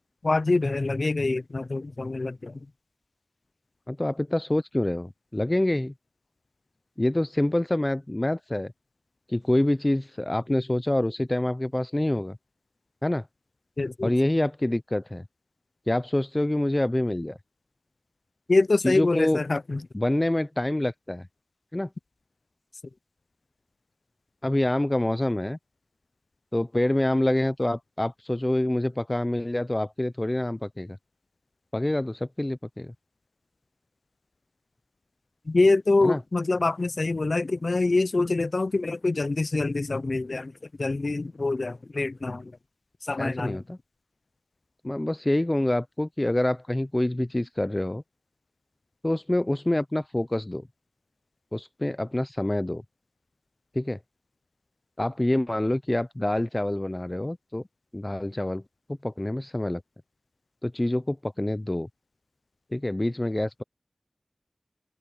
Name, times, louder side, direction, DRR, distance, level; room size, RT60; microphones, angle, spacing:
voice 1, 0.2-2.7 13.8-14.1 18.5-19.8 35.5-42.5 43.0-43.6, left 3 dB, 75° left, 0.5 m, -25 dB
voice 2, 3.9-5.9 7.0-8.7 9.3-12.4 13.0-13.2 14.0-15.2 15.9-17.4 18.8-19.4 19.9-21.3 21.7-21.9 24.4-25.6 26.5-31.0 31.7-32.9 36.0-36.2 43.2-43.8 44.8-48.0 49.0-50.6 51.5-52.8 53.8-54.0 55.0-57.6 57.9-58.6 59.0-59.8 60.6-61.9 62.7-63.6, left 1 dB, 30° left, 0.6 m, -26 dB
open air
wide cardioid pair, 50°, 0 cm